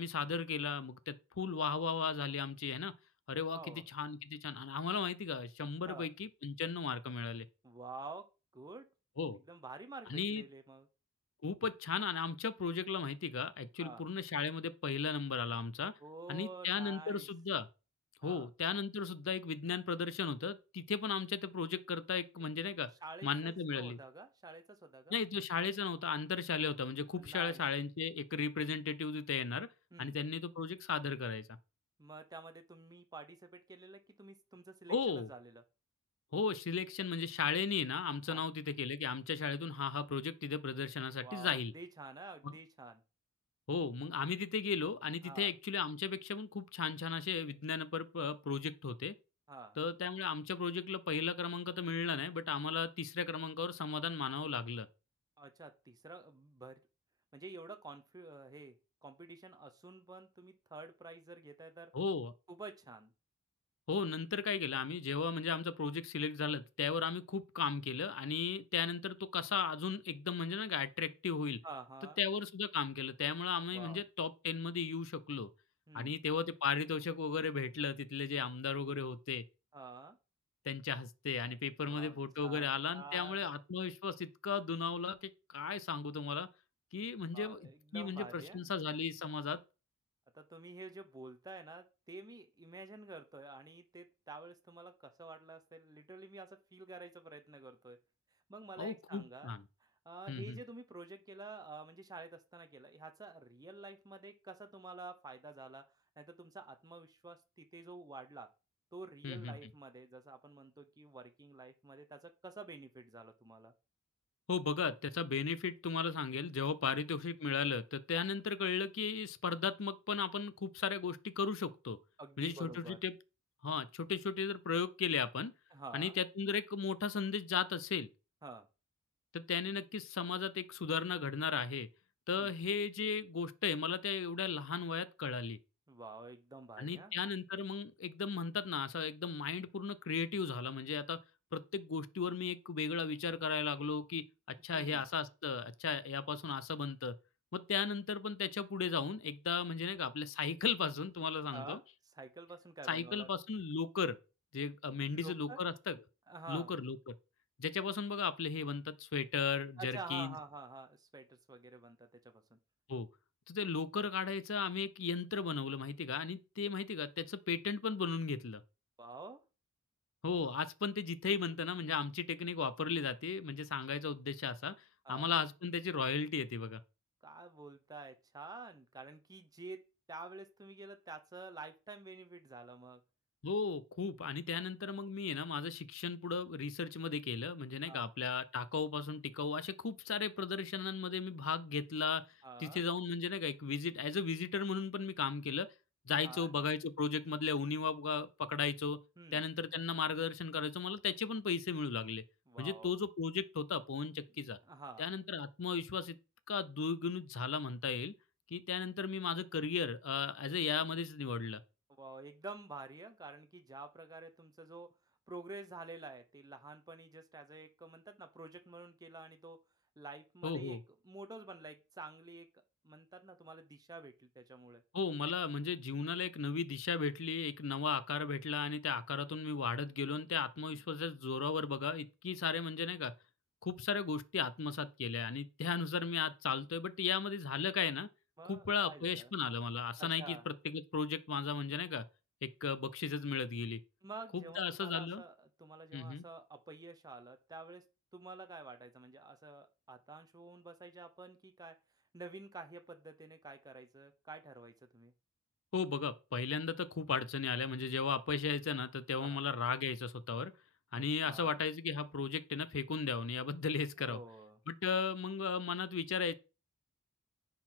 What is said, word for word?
मी सादर केला. मग त्यात फुल वाह, वाह, वाह झाली आमची आहे ना. "अरे वाह! किती वॉव! छान, किती छान." आणि आम्हाला माहिती आहे का शंभर हां. पैकी पंच्याण्णव मार्क मिळाले. वॉव! गुड. हो. एकदम भारी मार्क आणि दिलेले मग. खूपच छान आणि आमच्या प्रोजेक्टला माहिती आहे का ॲक्चुअली हां. पूर्ण शाळेमध्ये पहिला नंबर आला आमचा आणि ओह! त्यानंतर नाईस. सुद्धा हो, हां. त्यानंतर सुद्धा एक विज्ञान प्रदर्शन होतं. तिथे पण आमच्या त्या प्रोजेक्ट करता एक म्हणजे नाही का शाळेचाच मान्यता तो मिळाली. होता का? शाळेचाच होता का? नाही तो शाळेचा नव्हता, आंतरशालेय होता. म्हणजे खूप शाळा नाईस. शाळेंचे एक रिप्रेझेंटेटिव्ह तिथे येणार आणि हं. त्यांनी तो प्रोजेक्ट सादर करायचा. मग त्यामध्ये तुम्ही पार्टिसिपेट केलेलं की तुम्ही तुमचं सिलेक्शनच हो. झालेलं? हो, सिलेक्शन म्हणजे शाळेने आहे ना आमचं हां. नाव तिथे केलं, की आमच्या शाळेतून हा, हा प्रोजेक्ट तिथे प्रदर्शनासाठी वॉव! जाईल. अगदी छान हां, मग अगदी छान. हो, मग आम्ही तिथे गेलो आणि तिथे हां. ॲक्चुअली आमच्यापेक्षा पण खूप छान-छान असे विज्ञानपर प प्रोजेक्ट होते. हां. तर त्यामुळे आमच्या प्रोजेक्टला पहिला क्रमांक तर मिळाला नाही, बट आम्हाला तिसऱ्या क्रमांकावर समाधान मानावं लागलं. अच्छा तिसरा भर म्हणजे एवढं कॉन्फि अ, हे कॉम्पिटिशन असून पण तुम्ही थर्ड प्राइज जर घेताय तर हो. खूपच छान. हो, नंतर काय केलं आम्ही जेव्हा म्हणजे आमचा प्रोजेक्ट सिलेक्ट झालं, त्यावर आम्ही खूप काम केलं आणि त्यानंतर तो कसा अजून एकदम म्हणजे नाही का अट्रॅक्टिव्ह होईल, हां, तर हां. त्यावर सुद्धा काम केलं. त्यामुळं आम्ही म्हणजे वॉव! टॉप टेन मध्ये येऊ शकलो हं. आणि तेव्हा ते पारितोषिक वगैरे भेटलं. तिथले जे आमदार वगैरे होते हां. त्यांच्या हस्ते आणि पेपरमध्ये वॉव! फोटो वगैरे छान, आला आणि त्यामुळे छान. आत्मविश्वास इतका दुणावला, की काय सांगू तुम्हाला, की म्हणजे वॉव! इतकी एकदम म्हणजे भारी हां. प्रशंसा झाली समाजात. आता तुम्ही हे जे बोलताय ना, ते मी इमॅजिन करतोय आणि ते त्यावेळेस तुम्हाला कसं वाटलं असेल, लिटरली मी असं फील करायचा प्रयत्न करतोय. मग मला अहो, एक खूप सांगा, छान. अ, हं, हे हं. जे तुम्ही प्रोजेक्ट केला अ, म्हणजे शाळेत असताना केला, ह्याचा रिअल लाईफमध्ये कसा तुम्हाला फायदा झाला? नाहीतर तुमचा आत्मविश्वास तिथे जो वाढला, तो हं, रिअल हं, हं. लाईफमध्ये जसं आपण म्हणतो, की वर्किंग लाईफमध्ये त्याचा कसा बेनिफिट झाला तुम्हाला? हो, बघा त्याचा बेनिफिट तुम्हाला सांगेल, जेव्हा हं. पारितोषिक मिळालं, तर त्यानंतर कळलं, की स्पर्धात्मक पण आपण खूप साऱ्या गोष्टी करू शकतो. अगदी म्हणजे बरोबर. छोटे-छोटे हां, छोटे-छोटे जर प्रयोग केले आपण आणि हां. त्यातून जर एक मोठा संदेश जात असेल हां. तर त्याने नक्कीच समाजात एक सुधारणा घडणार आहे. तर हं. हे जे गोष्ट आहे मला त्या एवढ्या लहान वयात कळाली. वॉव! एकदम भारी आणि हां. त्यानंतर मग एकदम म्हणतात ना, असं एकदम माइंड पूर्ण क्रिएटिव्ह झाला. म्हणजे आता प्रत्येक गोष्टीवर मी एक वेगळा विचार करायला लागलो, की अच्छा हे हं. असं असतं, अच्छा यापासून असं बनतं. मग त्यानंतर पण त्याच्यापुढे जाऊन एकदा म्हणजे नाही का आपल्या सायकलपासून तुम्हाला हां. सांगतो, सायकलपासून काय बनवलात? सायकलपासून लोकर जे अ, मेंढीचं लोकर? लोकर असतं, हां. लोकर, लोकर ज्याच्यापासून बघा आपले हे बनतात स्वेटर, अच्छा. हां, जर्किन्स हां, हां, हां. स्वेटर्स वगैरे बनतात त्याच्यापासून. हो. तर ते लोकर काढायचं आम्ही एक यंत्र बनवलं माहिती आहे का आणि ते माहिती आहे का त्याचं पेटंट पण बनवून घेतलं. वॉव! हो, आज पण ते जिथेही बनतं ना, म्हणजे आमची टेक्निक वापरली जाते. म्हणजे सांगायचा उद्देश असा, आम्हाला हां. आज पण त्याची रॉयल्टी येते बघा. काय बोलताय? छान. कारण की जे त्यावेळेस तुम्ही केलं त्याचं लाईफटाईम बेनिफिट झालं मग. हो, खूप आणि त्यानंतर मग मी आहे ना, माझं शिक्षण पुढं रिसर्चमध्ये केलं. म्हणजे नाही का हां. आपल्या टाकाऊपासून टिकाऊ असे खूप सारे प्रदर्शनांमध्ये मी भाग घेतला. तिथे हां. जाऊन म्हणजे नाही का एक व्हिजिट ॲज अ व्हिजिटर म्हणून पण मी काम केलं. जायचो, हां. बघायचो प्रोजेक्टमधल्या उणिवा प पकडायचो. हं. त्यानंतर त्यांना मार्गदर्शन करायचो. मला त्याचे पण पैसे मिळू लागले. म्हणजे तो वॉव! जो प्रोजेक्ट होता पवनचक्कीचा, हां. त्यानंतर आत्मविश्वास इतका द्विगुणित झाला म्हणता येईल, की त्यानंतर मी माझं करियर अ, ॲज अ यामध्येच निवडलं. वॉव! एकदम भारी हां. कारण की ज्या प्रकारे तुमचा जो प्रोग्रेस झालेला आहे, ते लहानपणी जस्ट ॲज अ एक म्हणतात ना, प्रोजेक्ट म्हणून केला आणि तो हो, लाईफमध्ये हो. एक मोटोच बनला. एक चांगली एक म्हणतात ना, तुम्हाला दिशा भेटली त्याच्यामुळे. हो, मला म्हणजे जीवनाला एक नवी दिशा भेटली, एक नवा आकार भेटला आणि त्या आकारातून मी वाढत गेलो आणि त्या आत्मविश्वासाच्या जोरावर बघा इतकी सारे म्हणजे नाही का, खूप साऱ्या गोष्टी आत्मसात केल्या आणि त्यानुसार मी आज चालतोय. बट यामध्ये झालं काय ना, खूप मग वेळा काय अपयश झालं? पण आलं मला. असं नाही की अच्छा. प्रत्येकच प्रोजेक्ट माझा म्हणजे नाही का, एक अ, बक्षीसच मिळत गेली. मग जेव्हा खूपदा असं तुम्हाला झालं असं तुम्हाला हं, जेव्हा हं. असं अपयश आलं, त्यावेळेस तुम्हाला काय वाटायचं? म्हणजे असं हताश होऊन बसायचे आपण, की काय नवीन काही पद्धतीने काय करायचं? काय ठरवायचं तुम्ही? हो, बघा पहिल्यांदा तर खूप अडचणी आल्या. म्हणजे जेव्हा अपयश यायचं ना, तर तेव्हा हां, मला राग यायचा स्वतःवर आणि असं हां. वाटायचं, की हा प्रोजेक्ट आहे ना फेकून द्यावा आणि याबद्दल हेच करावं. हो. बट अ, मग अ, मनात विचार याय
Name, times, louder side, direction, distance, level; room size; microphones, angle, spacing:
voice 1, 0.0-2.9 3.3-7.5 9.2-9.4 10.1-10.4 11.4-15.9 16.3-17.7 18.2-22.9 23.2-24.0 25.1-29.7 30.0-31.4 34.9-35.3 36.3-41.7 42.4-42.5 43.7-49.1 49.8-54.9 61.9-62.3 63.9-71.6 72.2-75.5 75.9-79.4 80.7-86.5 86.9-87.6 87.9-89.6 98.8-99.6 100.3-100.6 109.2-109.5 114.5-122.0 122.4-123.1 123.6-125.5 125.9-128.1 129.3-131.9 132.3-135.6 136.8-141.2 141.5-144.3 144.6-147.1 147.5-151.8 152.9-154.2 154.5-156.0 156.5-157.0 157.6-160.3 162.9-163.1 163.5-168.6 170.2-174.7 175.1-176.8 183.4-192.2 192.6-195.7 196.1-199.0 199.3-202.2 202.6-204.6 205.0-206.2 206.5-208.1 208.5-211.6 220.4-220.8 224.9-233.1 233.6-238.1 238.5-242.0 242.4-243.8 244.3-245.2 245.9-246.2 255.7-260.5 260.9-264.2 264.7-266.3, left 5 dB, 70° left, 0.6 m, -36 dB
voice 2, 3.5-3.8 5.9-6.1 7.6-8.3 8.5-8.9 9.5-10.9 13.8-14.0 16.0-17.3 18.2-18.5 23.0-25.2 27.1-27.6 29.9-30.2 32.0-35.6 38.2-38.4 41.2-43.0 45.2-45.5 49.5-49.8 55.4-56.8 57.3-58.7 59.0-61.9 62.5-63.1 71.6-72.2 73.7-74.0 75.9-76.2 79.7-80.2 81.9-83.5 87.3-88.7 90.3-98.0 98.5-99.5 100.1-105.8 106.2-108.5 108.9-113.7 116.9-117.0 122.2-123.0 125.7-126.2 128.4-128.7 132.4-132.5 135.9-137.2 144.7-145.0 151.5-151.8 152.1-153.3 154.9-155.6 156.3-156.7 159.8-162.6 169.0-169.4 175.0-175.3 177.2-179.8 180.1-183.0 184.5-184.6 187.8-188.1 192.4-192.8 196.2-196.6 199.2-199.4 202.5-202.9 204.7-205.0 212.0-214.9 215.3-219.6 220.0-220.8 221.0-222.5 222.8-224.8 230.7-230.8 238.4-239.3 240.0-240.4 244.0-247.8 248.1-251.8 252.1-255.1 259.2-259.4 260.9-261.6 264.0-264.6, right 3 dB, 20° right, 0.8 m, -50 dB
10.0 x 3.9 x 4.4 m
head